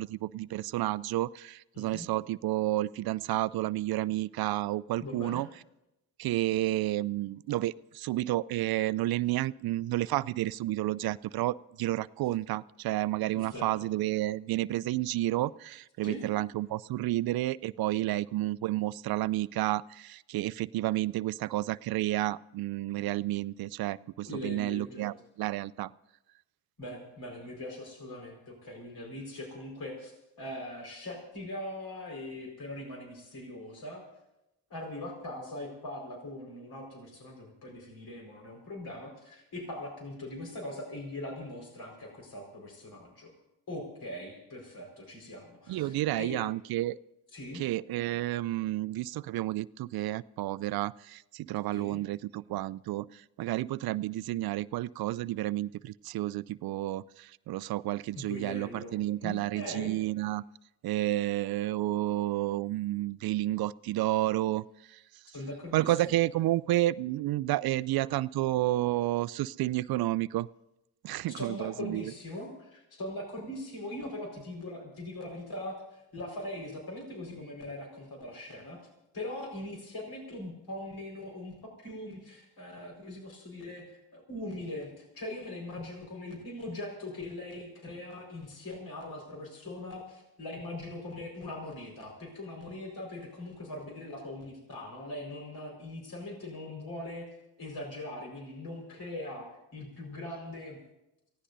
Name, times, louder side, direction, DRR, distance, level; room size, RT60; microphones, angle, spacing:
voice 1, 0.0-5.5 6.2-25.9 45.7-47.0 47.5-60.4 60.8-64.6 64.9-65.0 65.7-70.5 71.0-72.1, right 16 dB, 50° right, 20 dB, 0.5 m, -31 dB
voice 2, 1.7-2.1 5.0-5.4 13.3-13.9 16.0-16.3 24.2-25.1 26.8-34.0 34.7-43.3 43.7-46.4 47.3-47.6 51.7-52.0 58.1-59.9 65.3-66.2 71.3-78.8 79.1-81.5 81.8-83.8 84.1-97.3 97.6-99.5 99.7-100.8, left 1 dB, 45° left, 1 dB, 4.8 m, -41 dB
28.0 x 16.5 x 2.7 m, 0.91 s
hypercardioid pair, 45°, 49 cm